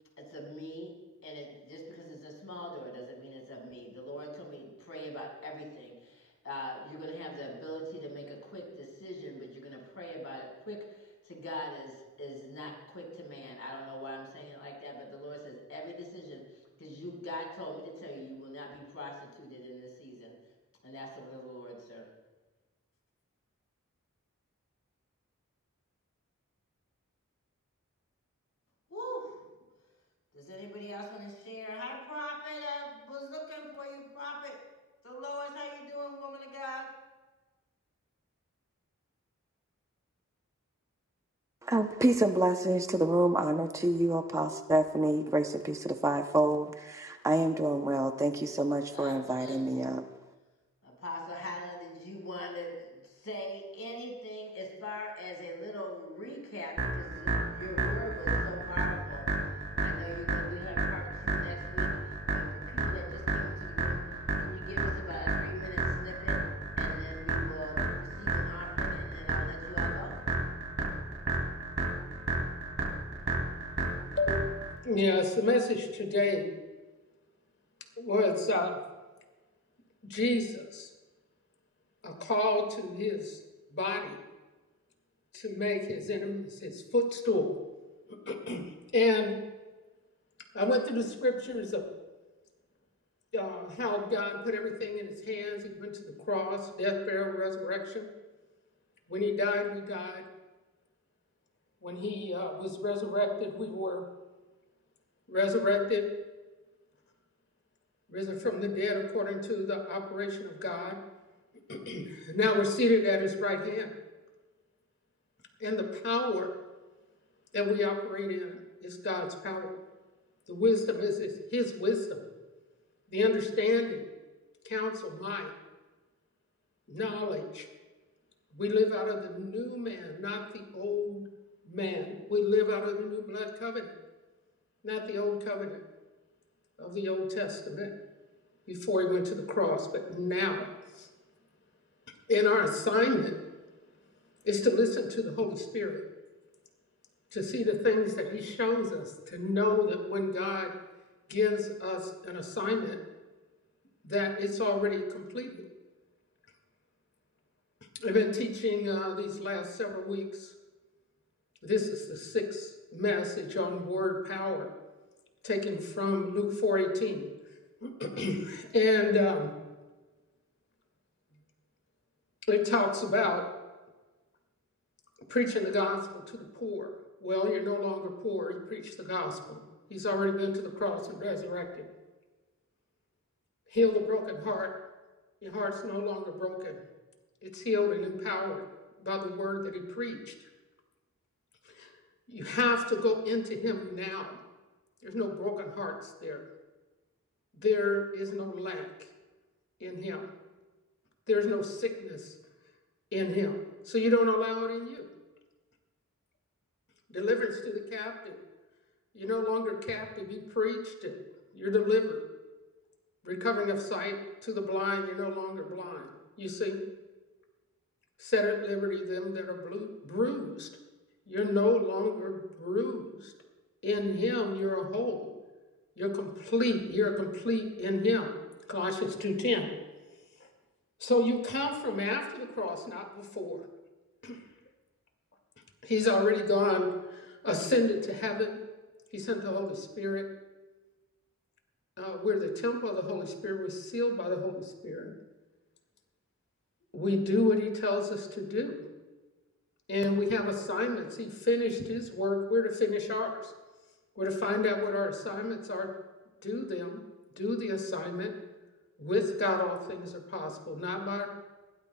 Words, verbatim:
It's of me, and it, just because it's a small door doesn't mean it's of me. The Lord told me pray about everything. Uh, you're going to have the ability to make a quick decision, but you're going to pray about it. Quick to God is, is not quick to man. I don't know why I'm saying it like that, but the Lord says every decision, because you, God told me to tell you, you will not be prostituted in this season. And that's the word of the Lord, sir. Woo! Does anybody else want to share? Hi, Prophet. I was looking for you, Prophet. Dolores, how you doing, woman of God? Uh, peace and blessings to the room. Honor to you, Apostle Stephanie. Grace and peace to the fivefold. I am doing well. Thank you so much for inviting me up. Apostle Hannah, did you want to say anything as far as a little recap? Because your word was so powerful. I know you're going to be having part two next week. But for people that just came to the room, can you give us about a three minute snippet, and then we will receive an offering, and I'll let you all go. Yes, the message today was uh, Jesus, a call to his body to make his enemies his footstool. And I went through the scriptures of uh, how God put everything in his hands. He went to the cross, death, burial, resurrection. When he died, we died. When he uh, was resurrected, we were resurrected, risen from the dead according to the operation of God. Now we're seated at his right hand. And the power that we operate in is God's power. The wisdom is, is his wisdom. The understanding, counsel, might, knowledge. We live out of the new man, not the old man. We live out of the new blood covenant, not the old covenant of the Old Testament before he went to the cross, but now. And our assignment is to listen to the Holy Spirit, to see the things that he shows us, to know that when God gives us an assignment, that it's already completed. I've been teaching uh, these last several weeks. This is the sixth message on word power, taken from Luke four eighteen. And um, it talks about preaching the gospel to the poor. Well, you're no longer poor. You preach the gospel. He's already been to the cross and resurrected. Heal the broken heart. Your heart's no longer broken. It's healed and empowered by the word that he preached. You have to go into him now. There's no broken hearts there. There is no lack in him. There's no sickness in him. So you don't allow it in you. Deliverance to the captive. You're no longer captive. You preached it. You're delivered. Recovering of sight to the blind. You're no longer blind. You see, set at liberty them that are bruised. You're no longer bruised. In him, you're a whole. You're complete. You're complete in him. Colossians two ten. So you come from after the cross, not before. He's already gone, ascended to heaven. He sent the Holy Spirit. Uh, we're the temple of the Holy Spirit. We're sealed by the Holy Spirit. We do what he tells us to do. And we have assignments. He finished his work. We're to finish ours. We're to find out what our assignments are, do them, do the assignment. With God, all things are possible, not by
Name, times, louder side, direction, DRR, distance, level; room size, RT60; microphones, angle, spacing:
voice 1, 0.2-0.9 1.2-16.4 16.8-20.3 20.8-22.1 28.9-29.3 30.3-34.6 35.0-36.9 48.9-49.9 50.8-66.4 66.8-70.2, left 1 dB, 65° left, 0 dB, 4.8 m, -42 dB
voice 2, 41.6-50.0, right 1 dB, 15° right, 7 dB, 0.6 m, -28 dB
sound 1, 56.8-74.8, right 2 dB, 65° right, 2.8 m, -32 dB
voice 3, 74.2-74.5 74.8-76.5 78.0-78.8 80.1-80.9 82.0-83.4 83.7-84.2 85.3-87.6 88.3-89.4 90.5-91.8 93.3-98.1 99.1-100.2 101.8-104.0 105.3-106.0 108.1-111.0 111.7-113.9 115.6-116.5 117.5-119.8 120.5-122.1 123.1-124.0 124.6-125.5 126.9-127.7 128.5-131.2 131.6-133.9 134.8-135.8 136.8-137.9 138.7-140.6 140.9-141.1 142.3-143.3 144.4-146.0 147.3-150.7 151.3-153.0 154.0-155.6 158.0-160.5 161.6-164.7 165.4-167.3 167.8-169.5 172.5-173.4 175.3-176.9 177.2-179.6 179.9-181.9 183.7-184.7 185.4-186.8 187.4-188.6 189.0-190.3 191.8-191.9 192.3-194.4 195.0-196.4 197.6-198.9 199.8-200.3 201.3-202.3 203.1-203.5 203.9-205.0 207.1-208.4 209.1-211.2 211.5-212.2 213.2-214.2 214.4-216.8 218.2-220.7 221.3-223.3 223.8-225.3 226.0-228.3 228.7-229.7 231.0-233.6 234.2-234.4 235.8-238.6 239.1-240.2 242.0-245.1 246.9-248.8 249.9-253.4 254.2-255.9 256.4-257.0 257.4-258.3 259.0-261.3, left 2 dB, 50° left, 4 dB, 2.1 m, -30 dB
21.0 x 17.0 x 2.3 m, 1.2 s
head